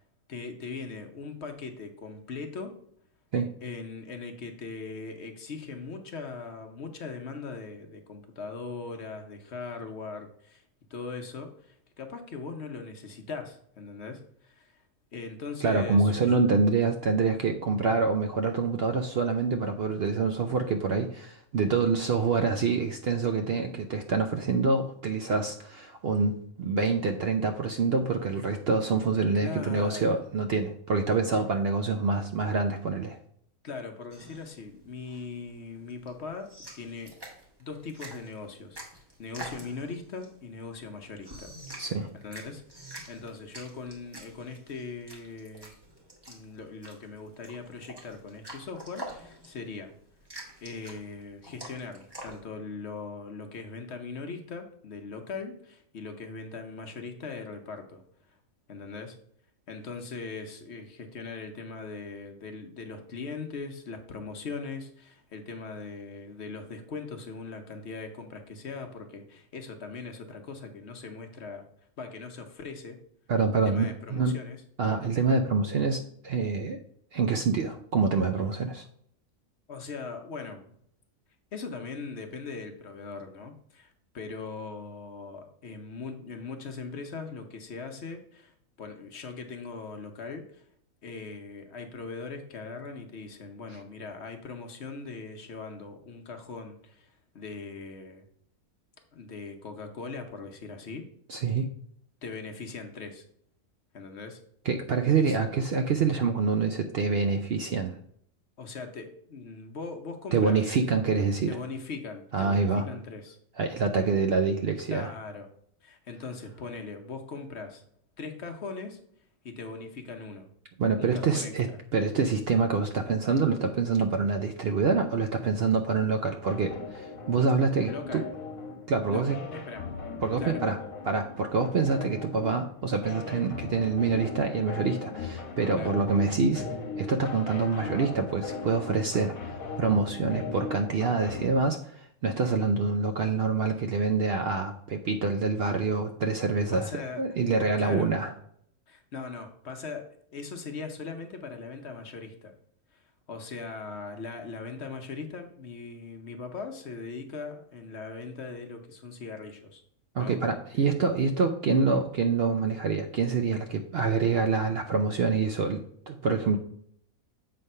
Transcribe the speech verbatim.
te, te viene un paquete completo Sí, en, en el que te exige mucha, mucha demanda de, de computadoras, de hardware y todo eso, que capaz que vos no lo necesitas, ¿entendés? claro, como Entonces, eso no tendrías, tendrías que comprar o mejorar tu computadora solamente para poder utilizar un software que por ahí, de todo el software así extenso que te, que te están ofreciendo, utilizas un veinte treinta por ciento porque el resto son funcionalidades que tu negocio claro. no tiene, porque está pensado para negocios más, más grandes, ponele. Claro, por decir así, mi, mi papá tiene dos tipos de negocios, negocio minorista y negocio mayorista. Sí, ¿Entendés? Entonces yo con, eh, con este, lo, lo que me gustaría proyectar con este software sería eh, gestionar tanto lo, lo que es venta minorista del local y lo que es venta mayorista de reparto. ¿Entendés? Entonces, eh, gestionar el tema de, de- de los clientes, las promociones, el tema de, de los descuentos según la cantidad de compras que se haga, porque eso también es otra cosa que no se muestra, va, que no se ofrece, perdón, el tema de perdón. no- promociones. Ah, el tema de promociones, eh, ¿en qué sentido? ¿Cómo tema de promociones? O sea, bueno, eso también depende del proveedor, ¿no? Pero en, mu- en muchas empresas lo que se hace, pon- yo que tengo local, eh, hay proveedores que agarran y te dicen, bueno, mira, hay promoción de llevando un cajón de, de Coca-Cola, por decir así, Sí. te benefician tres, ¿entendés? ¿Qué- para qué sería? ¿A qué, se- a qué se le llama cuando uno dice te benefician? O sea, te, mm, vos, vos Te compras, bonifican, querés te decir. bonifican, te Ahí bonifican va. tres. Ahí el ataque de la dislexia. Claro. Entonces, ponele, vos compras tres cajones y te bonifican uno. Bueno, Un pero este, cajón es, es- extra. pero este sistema que vos estás pensando, ¿lo estás pensando para una distribuidora o lo estás pensando para un local? Porque vos hablaste que Un local. tú, claro, porque vos, No, espera. porque vos, pe- Claro. pará, pará, porque vos pensaste que tu papá, o sea, pensaste en, que tiene el minorista y el mayorista, pero por lo que Claro. me decís, esto está apuntando a un mayorista, pues si puede ofrecer promociones por cantidades y demás, no estás hablando de un local normal que le vende a, a Pepito, el del barrio, tres cervezas Pasa, y le regala claro. una. No, no, pasa, eso sería solamente para la venta mayorista. O sea, la, la venta mayorista, mi, mi papá se dedica en la venta de lo que son cigarrillos, Ok, ¿no? para. ¿Y esto, y esto quién lo, quién lo manejaría? ¿Quién sería la que agrega la- las promociones y eso? Por ejemplo.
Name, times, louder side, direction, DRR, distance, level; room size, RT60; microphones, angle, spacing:
voice 1, 0.3-2.7 3.6-10.6 10.9-14.8 15.1-16.3 29.3-30.2 33.6-41.5 42.2-45.7 46.3-49.9 50.6-58.0 58.7-59.2 59.7-71.7 72.0-73.0 73.6-74.6 79.7-80.7 81.5-88.5 88.8-90.6 91.0-98.2 99.1-101.0 102.2-103.2 103.9-104.4 105.1-105.4 108.6-110.6 111.5-113.4 113.9-114.1 114.9-115.5 115.8-117.8 118.2-119.0 119.4-120.4 121.0-121.5 127.8-128.2 129.1-129.3 129.5-129.8 130.4-130.6 135.8-136.0 146.7-147.2 147.8-148.1 148.9-152.5 152.9-153.0 153.3-159.8 160.2-160.4, left 4 dB, 55° left, 5 dB, 1.0 m, -40 dB
voice 2, 15.6-33.2 41.8-42.1 73.3-74.4 74.8-76.8 77.1-78.8 101.3-101.7 104.7-108.0 110.3-111.5 112.3-112.9 113.6-115.1 120.8-128.2 128.9-129.4 130.2-130.8 131.0-136.6 137.0-148.3 160.1-166.6, right 4 dB, 60° right, 6 dB, 0.7 m, -26 dB
Dog eating chewing - squelchy zombie guts sounds, 34.1-52.4, right 1 dB, 20° right, 1.3 m, -47 dB
sound 1, 126.5-141.5, left 4 dB, 85° left, 1.4 m, -38 dB
7.6 x 3.3 x 5.4 m, 0.67 s
omnidirectional pair, 1.4 m